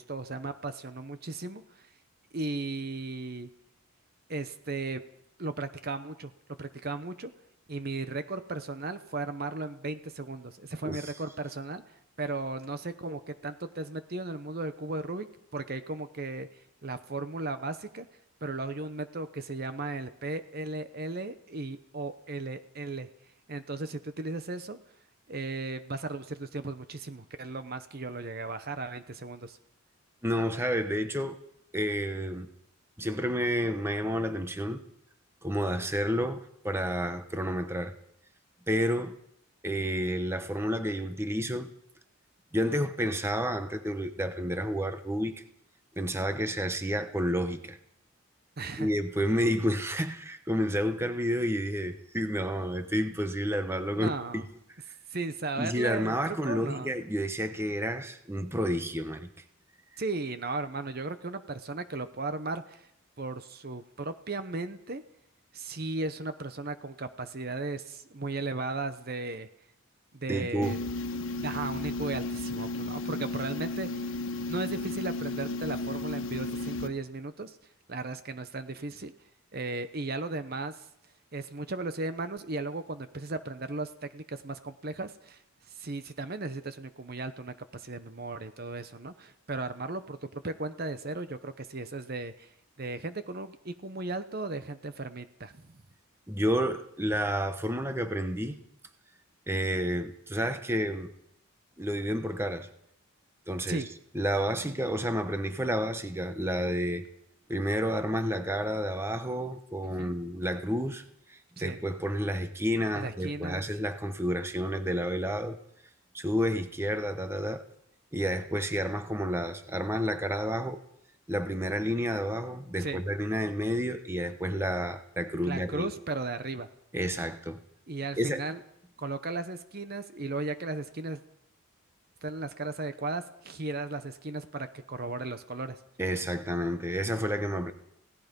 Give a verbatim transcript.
o sea, me apasionó muchísimo y este, lo practicaba mucho, lo practicaba mucho y mi récord personal fue armarlo en veinte segundos. Ese fue Uf. mi récord personal, pero no sé como qué tanto te has metido en el mundo del cubo de Rubik, porque hay como que la fórmula básica, pero luego hay un método que se llama el P L L y O L L. Entonces, si tú utilizas eso, eh, vas a reducir tus tiempos muchísimo, que es lo más que yo lo llegué a bajar a veinte segundos. No, sabes, de hecho, eh, siempre me, me ha llamado la atención como de hacerlo para cronometrar, pero eh, la fórmula que yo utilizo, yo antes pensaba, antes de, de aprender a jugar Rubik, pensaba que se hacía con lógica. Y después me di cuenta, comencé a buscar videos y dije, no, esto es imposible armarlo con lógica. No, sin Y si lo saberle el armabas con truco, lógica, no. yo decía que eras un prodigio, marica. Sí, no, hermano, yo creo que una persona que lo pueda armar por su propia mente, sí es una persona con capacidades muy elevadas de, De tú. de, ajá, un I Q altísimo, ¿no? Porque pues, realmente no es difícil aprenderte la fórmula en videos de cinco o diez minutos, la verdad es que no es tan difícil, eh, y ya lo demás es mucha velocidad de manos, y ya luego cuando empieces a aprender las técnicas más complejas, sí, sí también necesitas un I Q muy alto, una capacidad de memoria y todo eso, ¿no? Pero armarlo por tu propia cuenta de cero, yo creo que sí, eso es de, de gente con un I Q muy alto o de gente enfermita. Yo, la fórmula que aprendí, eh, tú sabes que lo dividen por caras. Sí, Entonces, la básica, o sea, me aprendí fue la básica, la de primero armas la cara de abajo ujú, con la cruz, sí, después pones las a la esquinas, después esquina, haces las configuraciones de lado y lado, subes izquierda, ta, ta, ta, y ya después si armas como las, armas la cara de abajo, la primera línea de abajo, después la sí, línea del medio y ya después la, la cruz de la arriba. cruz pero de arriba. Exacto. Y al Esa, final coloca las esquinas y luego ya que las esquinas están en las caras adecuadas, giras las esquinas para que corroboren los colores. exactamente, esa fue la que me aprendí.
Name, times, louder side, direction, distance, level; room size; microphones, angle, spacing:
voice 1, 0.0-1.9 2.3-3.5 4.3-5.0 5.4-6.3 6.6-7.3 7.7-15.3 15.5-18.1 18.4-23.1 23.5-24.8 25.3-29.6 48.6-48.9 53.9-54.4 55.1-56.9 60.0-62.9 63.2-65.0 65.5-69.5 70.1-70.8 71.4-74.1 74.5-77.6 77.9-79.1 79.5-80.9 81.3-85.4 85.7-92.5 92.8-95.8 103.7-103.9 110.0-110.1 111.6-111.8 112.9-113.6 122.8-123.0 125.4-126.7 127.9-128.6 129.0-131.2 132.2-135.8, right 3 dB, 45° right, 0.9 m, -36 dB
voice 2, 30.2-31.4 31.7-32.5 33.0-34.8 35.4-37.9 38.7-39.1 39.6-41.7 42.5-45.4 46.0-47.8 48.8-54.4 55.6-59.3 70.3-70.8 96.3-98.6 99.5-101.1 101.8-102.7 103.5-103.9 104.1-107.1 107.5-111.0 111.3-115.6 116.1-117.7 118.1-120.8 121.3-125.9 126.9-127.6 128.2-128.4 136.0-137.7, equal, 10° right, 1.1 m, -30 dB
sound 1, 70.6-76.9, left 2 dB, 65° left, 1.6 m, -34 dB
28.0 x 17.5 x 5.3 m
head